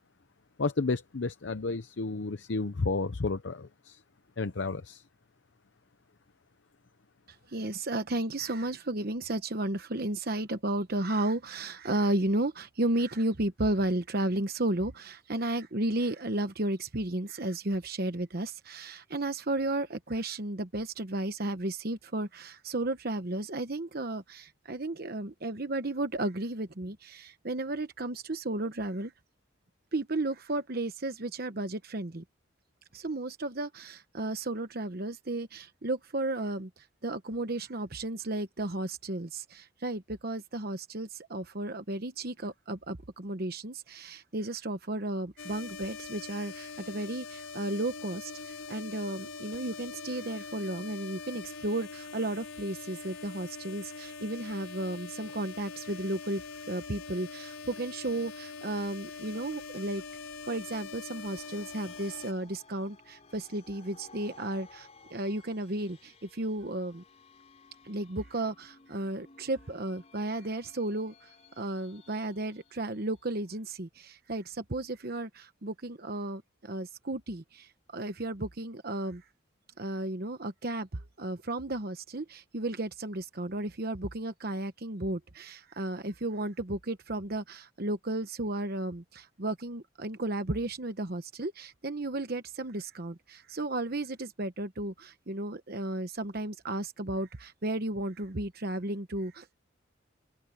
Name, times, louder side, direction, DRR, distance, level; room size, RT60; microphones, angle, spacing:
voice 1, 0.6-4.0 4.4-5.1, left 3 dB, 60° left, 0.7 m, -32 dB
voice 2, 7.3-29.1 29.9-32.2 32.9-56.4 56.7-60.0 60.5-67.0 67.8-79.2 79.8-99.6, right 1 dB, 50° right, 1.1 m, -34 dB
sound 1, 45.4-62.3, left 4 dB, 75° left, 4.9 m, -43 dB
sound 2, 61.0-73.5, left 4 dB, 35° left, 6.3 m, -57 dB
open air
head